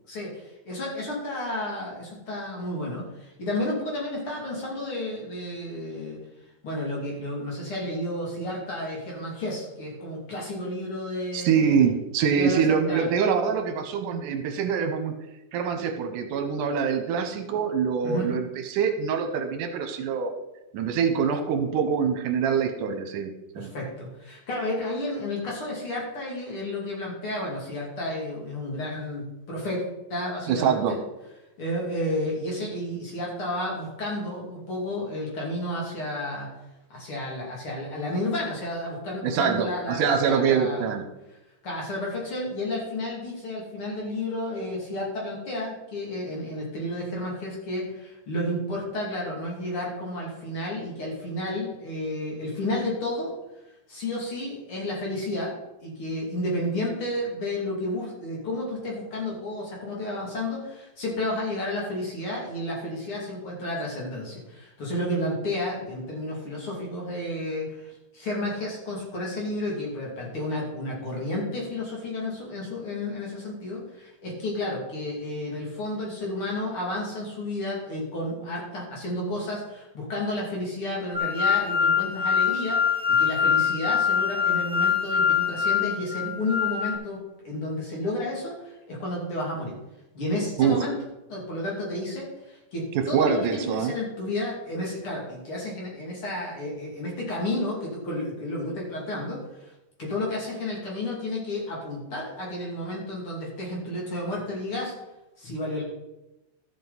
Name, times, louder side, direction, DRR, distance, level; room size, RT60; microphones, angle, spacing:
voice 1, 0.1-6.2 6.6-11.7 12.4-13.3 18.0-18.3 23.6-29.8 30.1-31.0 31.6-36.5 36.9-40.9 41.6-53.4 53.9-55.5 55.8-89.8 90.1-90.9 91.3-99.7 100.0-104.9 105.4-105.8, left 1 dB, 45° left, -3 dB, 3.1 m, -31 dB
voice 2, 11.3-15.1 15.5-20.3 20.7-23.3 23.6-23.7 30.5-31.0 39.2-41.0 90.6-90.8 93.1-93.9, right 7 dB, 85° right, 6 dB, 2.5 m, -24 dB
sound 1, 81.1-87.0, left 7 dB, 25° right, 3.3 m, -24 dB
12.5 x 7.6 x 4.0 m, 0.96 s
omnidirectional pair, 3.6 m